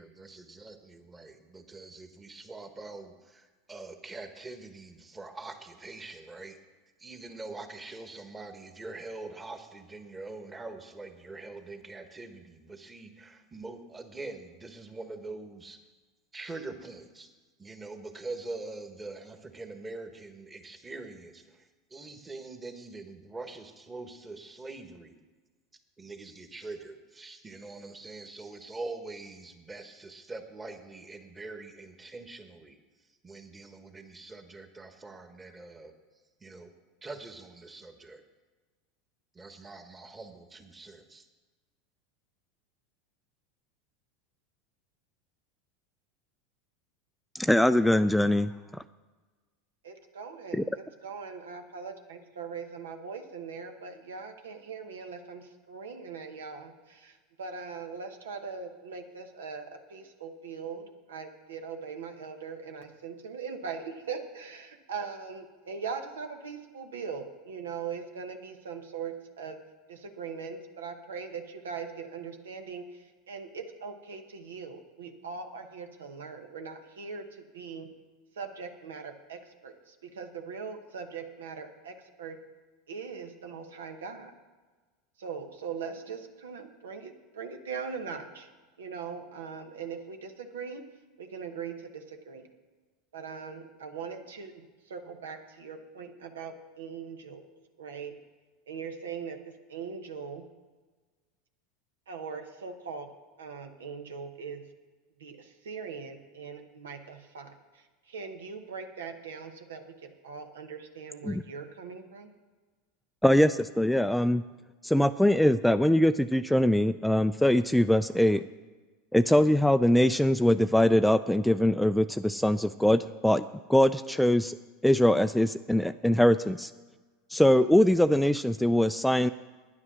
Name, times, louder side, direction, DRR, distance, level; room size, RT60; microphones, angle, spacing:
voice 1, 0.0-6.6 7.0-15.8 16.3-17.3 17.6-25.1 26.0-32.8 33.2-35.9 36.4-36.7 37.0-38.2 39.3-41.2, right 3 dB, 20° right, 6 dB, 1.3 m, -43 dB
voice 2, 47.4-48.5 50.5-50.6 111.3-111.4 113.2-114.4 114.8-118.4 119.1-123.4 123.7-124.6 124.8-126.7 127.3-129.3, left 1 dB, 5° left, 11 dB, 0.3 m, -22 dB
voice 3, 49.8-69.6 69.9-77.9 78.3-82.4 82.9-84.3 85.2-88.5 88.8-90.8 91.2-92.5 93.1-97.5 97.8-98.1 98.7-100.5 102.1-103.1 103.4-104.6 105.2-112.3, right 5 dB, 90° right, 6 dB, 1.0 m, -41 dB
9.7 x 9.6 x 6.2 m, 1.3 s
hypercardioid pair, 100°, 0 cm